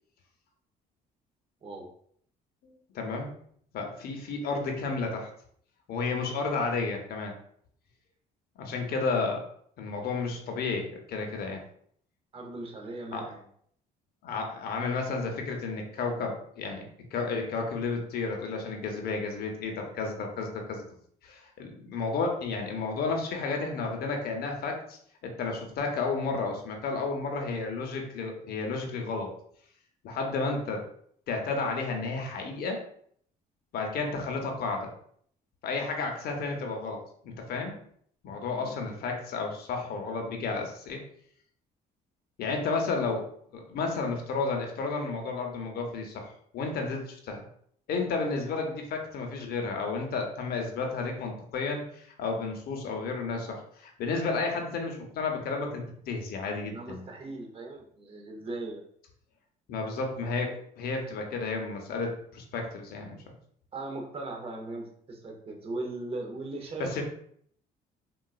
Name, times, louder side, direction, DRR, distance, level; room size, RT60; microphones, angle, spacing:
voice 1, 2.6-3.3 3.7-5.3 5.9-7.3 8.6-9.4 9.8-11.6 13.1-13.2 14.2-20.8 21.2-29.3 30.0-30.8 31.3-32.8 33.7-34.9 35.6-37.0 37.2-37.7 38.2-41.0 42.4-43.3 43.5-47.4 47.9-57.1 59.7-63.2 66.8-67.0, left 4 dB, 65° left, 3 dB, 0.7 m, -32 dB
voice 2, 12.3-13.4 38.5-38.7 56.7-58.8 63.7-67.0, right 2 dB, 35° right, 2 dB, 0.7 m, -38 dB
3.8 x 2.3 x 2.3 m, 0.64 s
cardioid pair, 110°, 17 cm